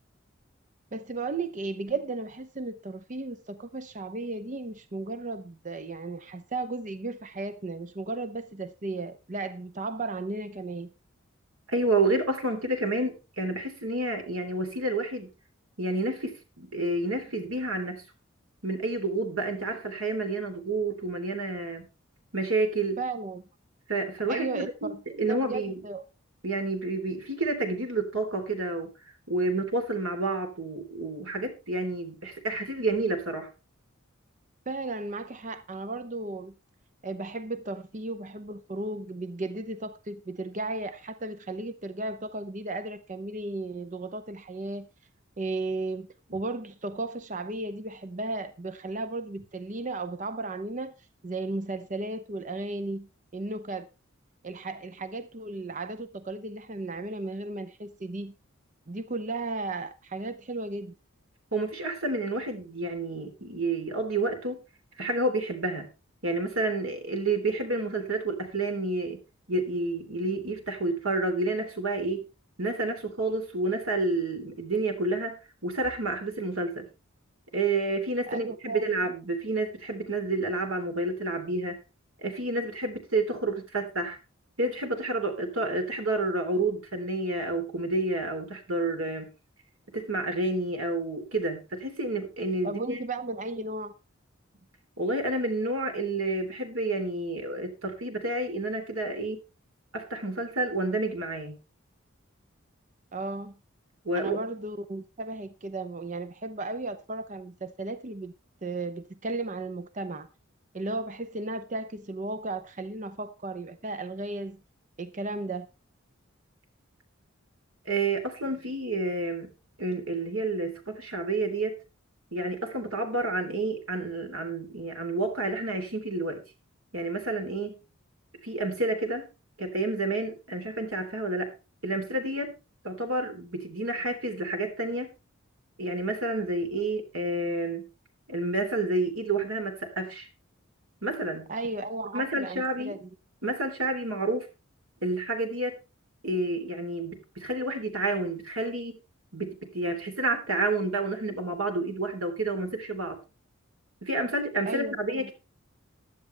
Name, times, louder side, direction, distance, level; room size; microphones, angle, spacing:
voice 1, 0.9-10.9 23.0-23.5 24.3-26.0 34.7-36.6 37.0-44.9 45.4-53.9 54.4-58.3 58.9-60.9 78.3-78.9 92.6-94.0 103.1-103.5 104.1-108.3 108.6-110.3 110.7-114.6 115.0-115.7 141.5-143.1 154.7-155.3, right 2 dB, 35° right, 0.7 m, -35 dB
voice 2, 11.7-15.3 15.8-18.0 18.6-21.9 22.3-23.0 23.9-24.9 25.2-25.8 26.4-28.9 29.3-33.5 61.5-64.6 65.0-65.9 66.2-69.2 69.5-72.3 72.6-76.9 77.5-81.8 82.2-84.2 84.6-89.3 89.9-93.0 95.0-99.4 99.9-101.6 104.0-104.4 117.8-119.5 119.8-121.7 122.3-126.4 126.9-127.8 128.4-129.3 129.6-131.5 131.8-132.5 132.8-135.1 135.8-137.9 138.3-140.3 141.0-141.5 142.1-143.0 143.4-144.5 145.0-145.8 146.2-149.0 149.3-153.2 154.0-155.3, right 2 dB, 90° right, 3.4 m, -29 dB
15.5 x 11.0 x 3.3 m
head